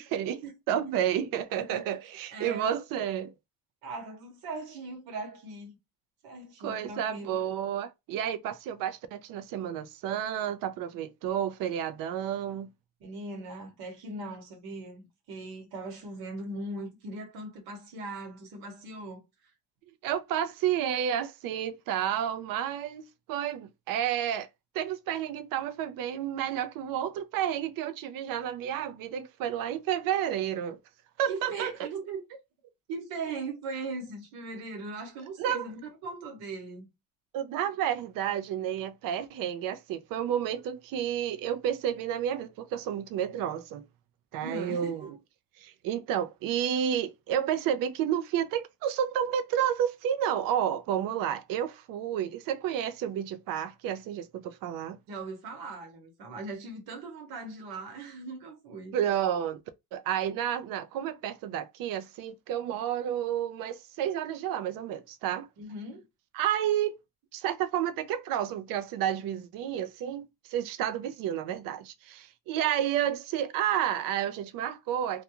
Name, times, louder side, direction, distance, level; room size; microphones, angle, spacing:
voice 1, 0.0-3.3 6.6-12.7 20.0-24.5 24.7-30.8 31.2-31.9 35.4-35.7 37.3-43.8 44.3-45.0 45.6-55.0 58.9-59.6 59.9-65.5 66.3-67.0 67.3-75.2, right 10 dB, 70° right, 0.5 m, -31 dB
voice 2, 0.9-1.3 1.7-2.0 2.3-2.7 3.8-5.8 6.2-7.4 13.0-19.2 31.3-32.2 32.9-36.9 44.4-45.1 55.1-59.0 65.6-66.0, right 3 dB, 85° right, 1.1 m, -39 dB
2.4 x 2.3 x 2.8 m
cardioid pair, 130°, 35 cm